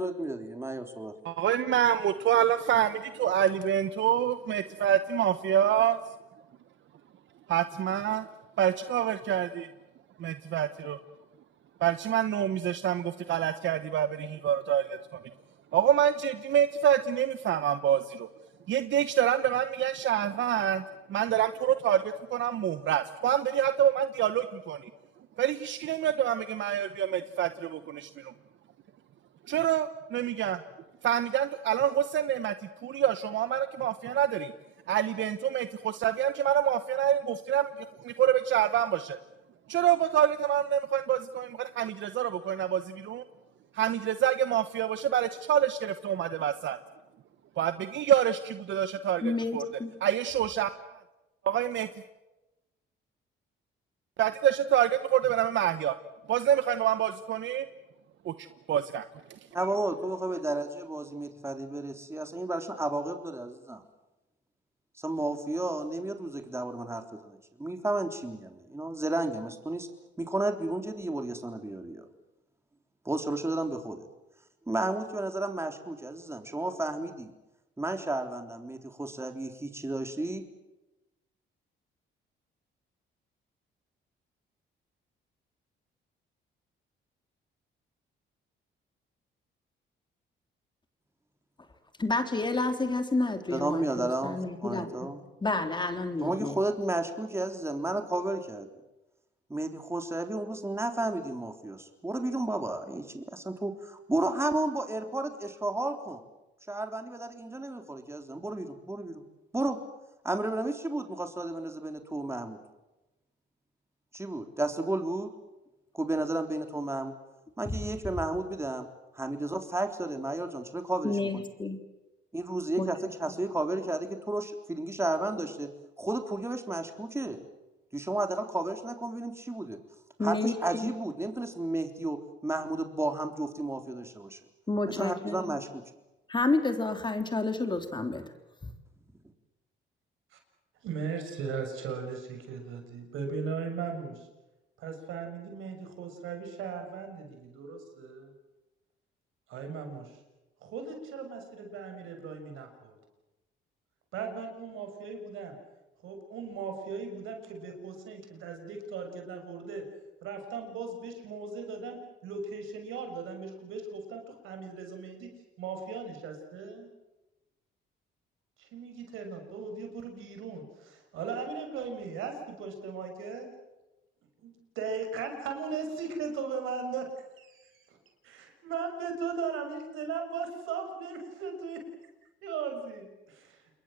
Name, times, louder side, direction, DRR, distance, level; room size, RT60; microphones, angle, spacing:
voice 1, 0.0-1.1 59.5-63.8 65.0-69.9 70.2-72.1 73.1-74.0 74.7-77.3 77.8-80.4 93.5-95.2 96.2-98.7 99.5-106.2 106.7-109.2 109.5-109.8 110.2-112.6 114.1-115.3 115.9-117.1 117.6-118.9 119.1-121.4 122.3-125.7 126.0-127.4 127.9-129.8 130.2-134.4 134.9-135.8, right 2 dB, 15° right, 6 dB, 3.7 m, -32 dB
voice 2, 1.2-6.0 7.5-8.3 8.6-9.7 10.2-11.0 11.8-15.3 15.7-18.3 18.7-20.8 21.1-24.9 25.4-28.3 29.5-30.6 31.0-32.5 32.8-34.5 34.9-37.7 38.0-39.2 39.7-43.2 43.7-46.8 47.6-49.2 49.5-49.6 50.0-50.7 51.4-51.9 54.2-56.0 56.3-57.7 58.2-59.0, right 10 dB, 70° right, 12 dB, 1.1 m, -26 dB
voice 3, 49.2-49.9 92.0-95.1 95.4-96.6 117.6-117.8 121.0-121.8 122.8-122.9 130.2-130.9 134.7-135.6 136.3-138.2, left 2 dB, 25° left, 7 dB, 3.6 m, -30 dB
voice 4, 140.8-144.3 144.8-148.3 149.5-150.2 150.6-152.9 154.1-155.5 156.0-159.8 160.2-162.0 162.2-165.3 165.6-166.9 168.6-173.5 174.4-177.1 177.4-178.0 178.2-181.8 182.4-183.6, right 5 dB, 85° right, 5 dB, 6.7 m, -38 dB
28.5 x 22.0 x 7.7 m, 1.0 s
cardioid pair, 90°, 20 cm